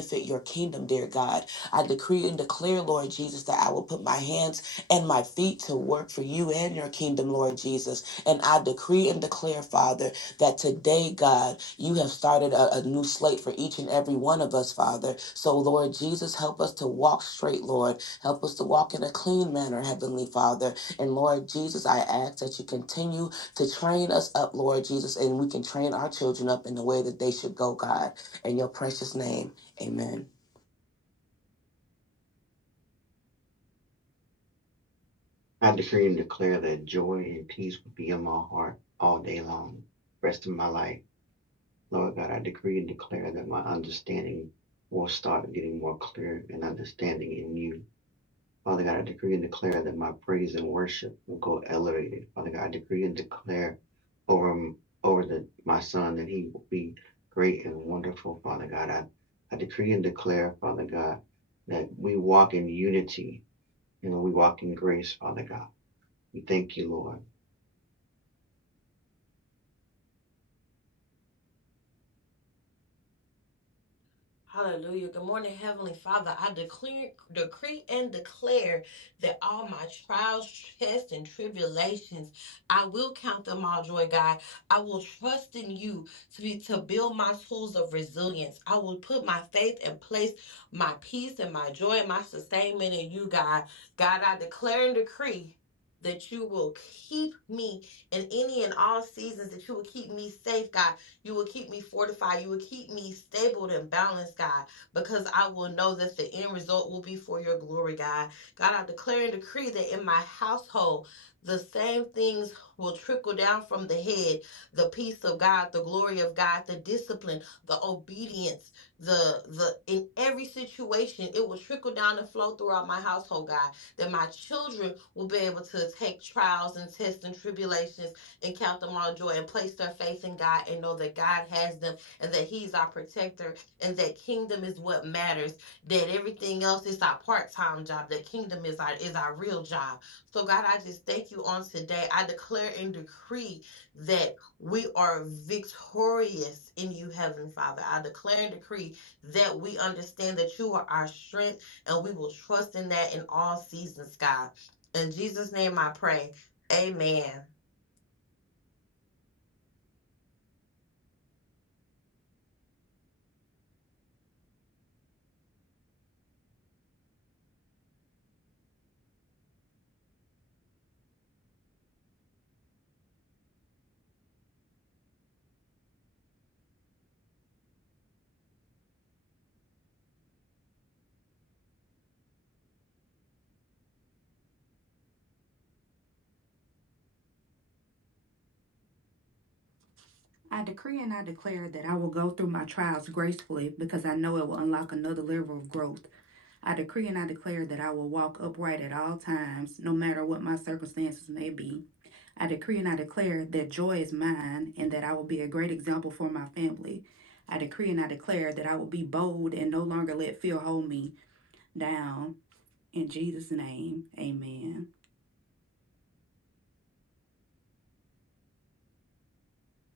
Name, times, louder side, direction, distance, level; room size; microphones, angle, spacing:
voice 1, 0.0-29.5 29.8-30.2, left 2 dB, 20° left, 0.5 m, -27 dB
voice 2, 35.6-38.7 39.0-39.8 40.2-41.0 41.9-44.5 44.9-47.8 48.6-53.7 54.3-54.7 55.0-56.9 57.4-59.0 59.5-61.2 61.7-63.4 64.0-65.7 66.5-67.2, right 1 dB, 55° right, 1.3 m, -29 dB
voice 3, 74.5-95.5 96.0-144.3 144.6-154.7 154.9-156.3 156.7-157.5, left 3 dB, 65° left, 0.9 m, -30 dB
voice 4, 190.5-196.0 196.3-201.8 202.1-211.1 211.7-212.3 212.9-214.9, right 2 dB, 75° right, 0.8 m, -32 dB
3.1 x 2.7 x 2.4 m
head